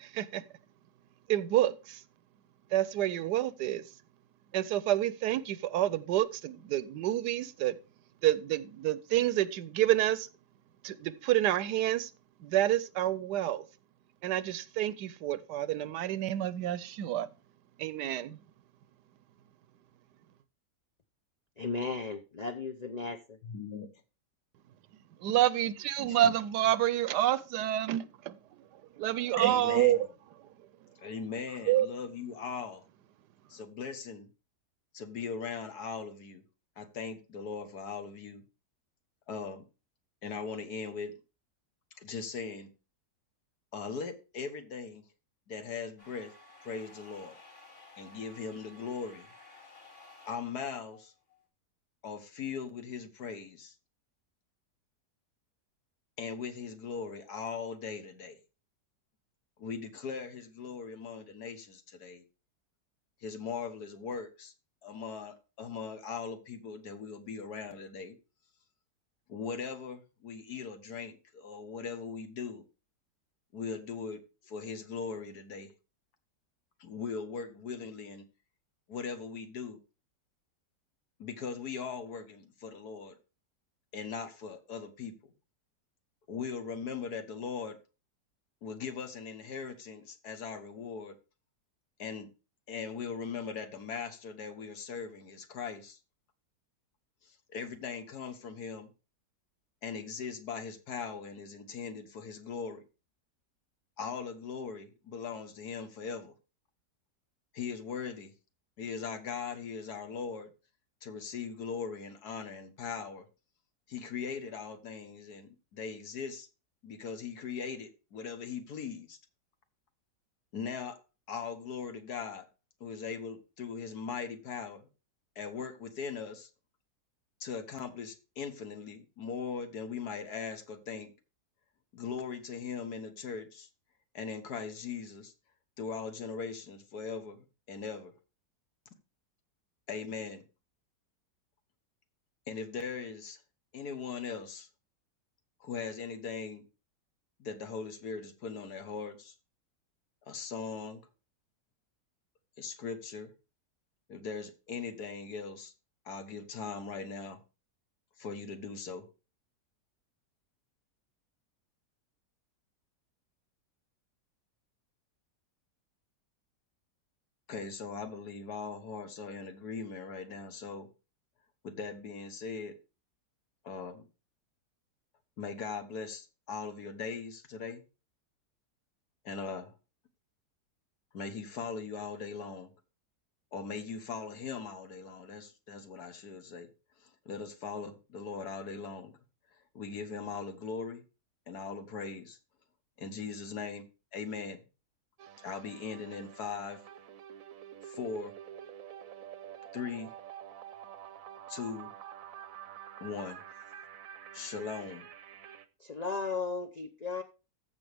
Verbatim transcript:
in books. That's where your wealth is. And so, Father, we thank you for all the books, the, the movies, the, the, the, the things that you've given us to, to put in our hands. That is our wealth. And I just thank you for it, Father, in the mighty name of Yeshua. Amen. Amen. Love you, Vanessa. Love you too, Mother Barbara. You're awesome. Love you all. Amen. Amen. Love you all. It's a blessing to be around all of you. I thank the Lord for all of you. Um, and I want to end with just saying, uh, let everything that has breath praise the Lord and give him the glory. Our mouths are filled with his praise and with his glory all day today. We declare his glory among the nations today, his marvelous works among, among all the people that we will be around today. Whatever we eat or drink or whatever we do, we'll do it for his glory today. We'll work willingly in whatever we do, because we are working for the Lord and not for other people. We'll remember that the Lord will give us an inheritance as our reward, and and we'll remember that the master that we are serving is Christ. Everything comes from him and exists by his power and is intended for his glory. All the glory belongs to him forever. He is worthy. He is our God. He is our Lord, to receive glory and honor and power. He created all things, and they exist because he created whatever he pleased. Now all glory to God, who is able through his mighty power at work within us to accomplish infinitely more than we might ask or think. Glory to him in the church and in Christ Jesus through all generations forever and ever. Amen. And if there is anyone else who has anything that the Holy Spirit is putting on their hearts, a song, a scripture, if there's anything else, I'll give time right now for you to do so. Okay, so I believe all hearts are in agreement right now. So with that being said, uh, may God bless all of your days today. And uh, may he follow you all day long. Or may you follow him all day long. That's that's what I should say. Let us follow the Lord all day long. We give him all the glory and all the praise. In Jesus' name, amen. I'll be ending in five, four, three, two, one. Shalom. Shalom. Keep your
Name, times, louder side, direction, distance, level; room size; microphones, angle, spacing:
voice 1, 0.0-0.4 1.3-2.0 2.7-3.8 4.5-7.8 8.2-10.3 10.8-12.1 12.4-13.6 14.2-17.3 17.8-18.4 25.2-28.3 29.0-30.0 31.7-31.9, right 13 dB, 75° right, 1.2 m, -28 dB
voice 2, 21.6-23.4 205.8-207.2, left 4 dB, 50° left, 0.4 m, -35 dB
voice 3, 23.4-23.9 26.1-26.3 29.4-30.1 31.0-32.9 33.5-34.3 34.9-36.4 36.8-38.4 39.3-39.6 40.2-41.1 42.0-42.7 43.7-45.0 45.5-46.3 46.6-47.4 48.0-49.3 50.2-51.1 52.0-53.7 56.2-58.4 59.6-62.2 63.2-64.5 64.8-68.2 69.3-72.6 73.5-75.7 76.8-78.2 78.9-79.8 81.2-83.2 83.9-85.3 86.3-87.8 88.6-91.1 92.0-92.3 92.7-96.0 97.2-98.9 99.8-102.8 104.0-106.3 107.5-108.3 108.8-110.5 111.0-113.2 113.9-116.5 116.8-119.2 120.5-121.0 121.3-122.4 122.8-124.9 125.3-126.5 127.4-131.1 131.9-133.7 134.1-135.3 135.8-138.1 139.9-140.4 142.5-143.4 143.7-144.7 145.6-146.6 147.4-149.3 150.3-151.0 152.6-153.3 154.1-155.7 156.0-157.4 158.2-159.1 167.5-170.9 171.6-172.7 173.6-174.1 175.4-177.8 179.2-179.7 181.1-182.7 183.5-186.7 187.0-189.1 189.7-191.0 191.5-192.4 193.0-193.8 194.1-194.6 195.4-196.8 197.8-198.3 199.7-200.1 201.5-201.9 203.0-203.4 204.3-205.0, left 5 dB, 65° left, 1.7 m, -40 dB
sound 1, 46.0-51.4, left 3 dB, 35° left, 2.8 m, -55 dB
sound 2, 195.2-205.7, right 10 dB, 60° right, 1.0 m, -48 dB
14.5 x 6.0 x 3.4 m
omnidirectional pair, 1.8 m